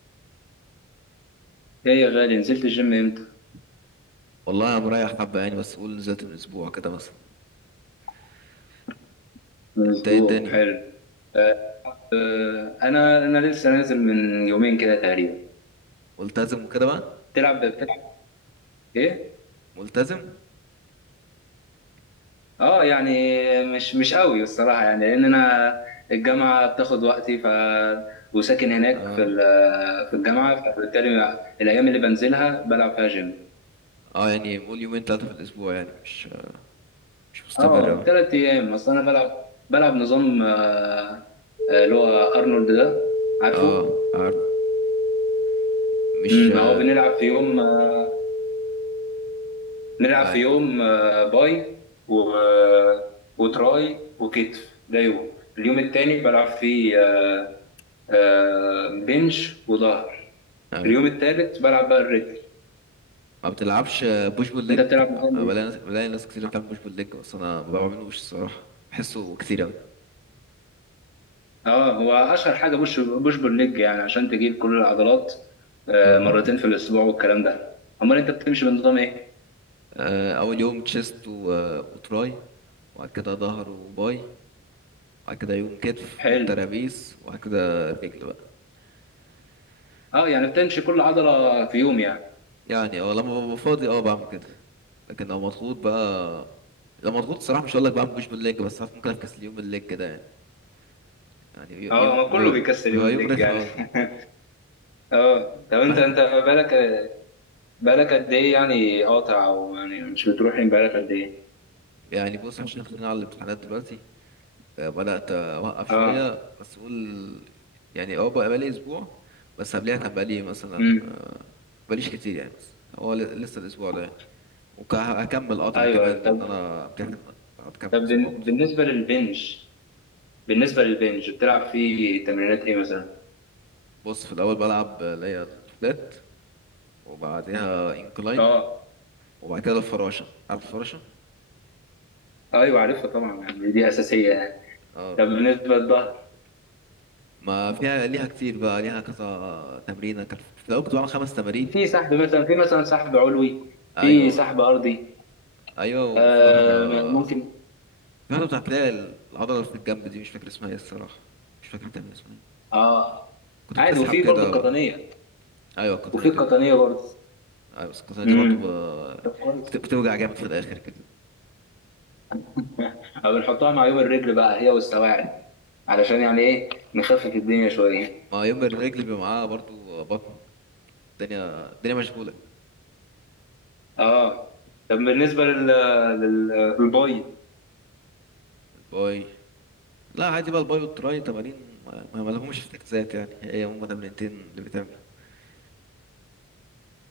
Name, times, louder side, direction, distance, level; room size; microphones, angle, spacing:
voice 1, 1.8-3.2 9.8-10.8 11.3-11.5 11.8-15.4 17.4-18.0 18.9-19.2 22.6-28.0 28.3-33.3 37.6-39.4 39.7-41.2 41.7-43.0 43.4-43.8 46.3-48.1 50.0-51.7 52.1-53.0 53.4-54.6 54.9-55.3 55.6-57.5 58.1-60.2 60.8-62.3 64.7-65.5 71.6-75.3 75.9-77.7 78.0-79.1 86.2-86.5 90.1-92.2 101.9-104.1 105.1-107.1 107.8-111.3 115.9-116.2 120.8-121.0 125.7-126.4 127.9-129.6 130.5-133.1 138.4-138.7 142.5-144.5 145.2-146.1 151.6-153.6 154.0-155.0 156.2-157.5 162.7-163.2 163.8-165.0 166.1-167.0 168.2-168.6 169.2-169.7 172.3-173.0 173.2-175.3 175.9-176.6 176.9-178.1 184.0-184.4 184.9-187.2, left 3 dB, 60° left, 1.8 m, -19 dB
voice 2, 4.5-7.1 10.0-10.6 16.2-17.1 19.8-20.4 29.0-29.2 34.1-36.5 37.3-38.0 43.5-44.4 46.1-46.9 50.2-50.4 60.7-61.0 63.4-64.8 65.3-68.6 68.9-69.7 76.0-76.5 79.9-82.4 82.9-84.2 85.3-88.3 92.7-94.6 95.2-96.5 97.0-100.2 101.6-102.6 102.9-103.7 105.9-106.1 112.1-114.0 114.8-116.4 116.7-117.4 117.9-119.1 119.6-120.8 121.9-122.5 123.0-124.1 124.9-127.3 127.6-128.3 134.0-136.2 137.1-138.4 139.4-141.0 144.9-145.2 147.4-151.7 153.9-154.4 155.8-157.2 158.3-161.2 161.6-162.4 163.9-164.7 165.8-166.4 167.8-169.2 169.7-170.8 178.3-180.2 181.2-182.3 188.9-189.3 190.1-194.9, right 2 dB, 50° right, 1.5 m, -27 dB
sound 1, 41.6-50.1, left 1 dB, 35° left, 0.9 m, -24 dB
25.5 x 20.0 x 6.0 m
head